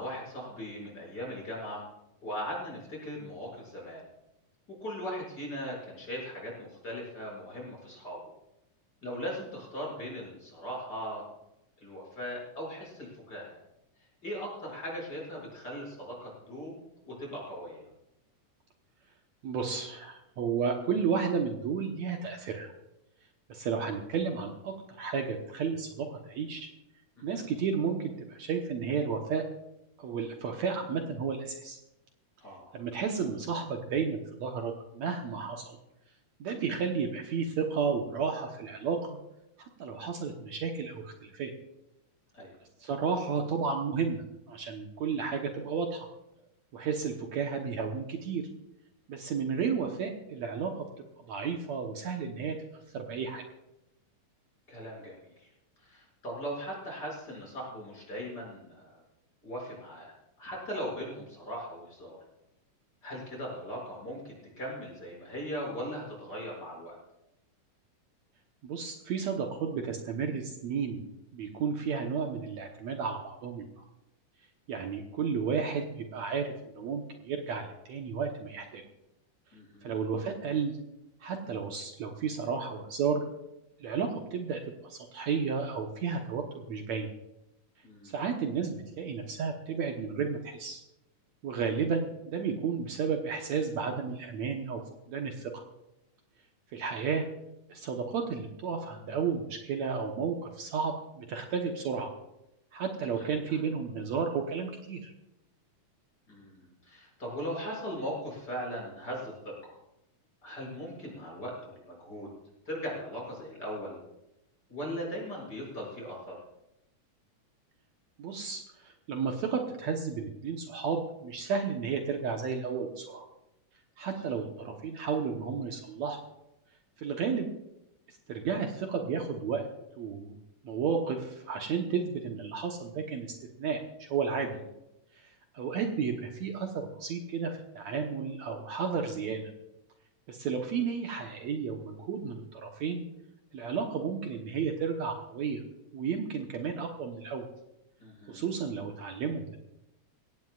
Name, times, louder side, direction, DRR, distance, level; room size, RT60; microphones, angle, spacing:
voice 1, 0.0-1.8 2.2-4.1 4.8-8.2 9.0-11.2 11.8-13.6 14.2-17.8 27.2-27.5 32.4-32.7 42.3-42.5 54.7-55.5 55.8-59.0 59.4-62.2 63.0-67.0 79.5-79.9 87.8-88.2 103.2-103.6 106.3-109.8 110.4-112.3 112.7-114.0 114.7-116.4 148.0-148.4, equal, 30° left, -3 dB, 7.3 m, -39 dB
voice 2, 19.4-22.7 23.5-26.7 27.2-29.5 30.0-31.8 32.7-35.8 36.4-39.2 39.6-41.5 42.8-44.2 44.5-46.1 46.7-48.4 49.1-50.9 51.3-52.6 52.9-53.4 68.6-71.0 71.3-73.8 74.7-78.8 79.8-80.8 81.2-83.2 83.8-84.6 84.9-87.1 88.0-90.8 91.4-94.8 95.1-95.6 96.7-97.3 97.7-102.1 102.7-105.1 118.2-123.3 124.0-126.2 127.0-127.5 128.3-129.6 130.0-130.4 130.6-133.3 133.6-134.6 135.2-139.5 140.3-143.1 143.5-145.6 145.9-147.5 148.3-149.6, right 6 dB, 65° right, 2 dB, 2.3 m, -32 dB
23.0 x 17.5 x 2.5 m, 0.88 s
omnidirectional pair, 3.6 m